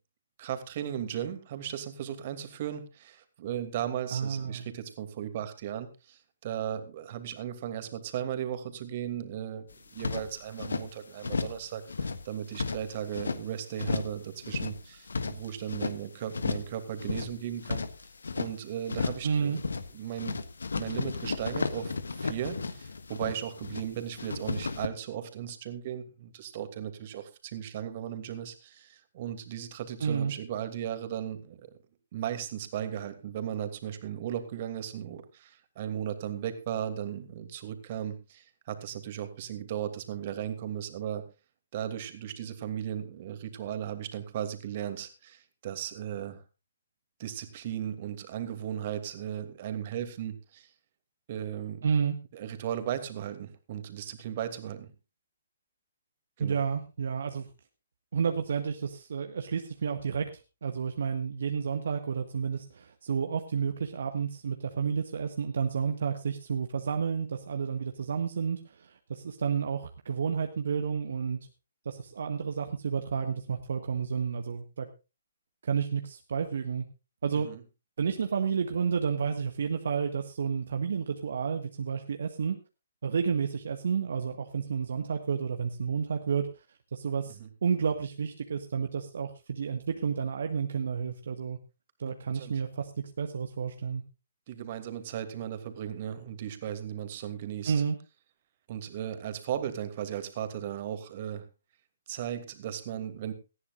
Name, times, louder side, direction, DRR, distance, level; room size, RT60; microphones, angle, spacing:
voice 1, 0.4-9.7 9.9-17.8 18.3-19.6 19.9-20.4 20.7-31.6 32.1-41.3 41.7-46.4 47.2-50.7 51.3-51.8 52.3-54.9 56.4-56.6 77.3-77.6 87.4-87.5 92.3-92.5 94.5-97.8 98.7-101.5 102.1-103.3, right 10 dB, 45° right, 9 dB, 2.7 m, -36 dB
voice 2, 4.1-4.7 19.2-19.6 30.0-30.3 51.8-52.1 56.4-57.5 58.1-60.3 60.6-71.4 71.8-74.9 75.6-76.8 77.2-77.5 78.0-82.6 83.0-86.5 86.9-91.6 92.0-94.0 97.6-98.0, right 6 dB, 65° right, 6 dB, 1.6 m, -31 dB
sound 1, 9.7-10.9 11.2-11.6 11.9-13.4 13.8-14.2 14.4-16.0 16.3-16.7 17.0-18.5 18.9-19.3 19.5-19.9 20.2-23.8 24.1-24.9, left 4 dB, 75° left, 1.5 m, -33 dB
18.5 x 14.5 x 2.5 m, 0.29 s
figure-of-eight pair, 135°, 0 cm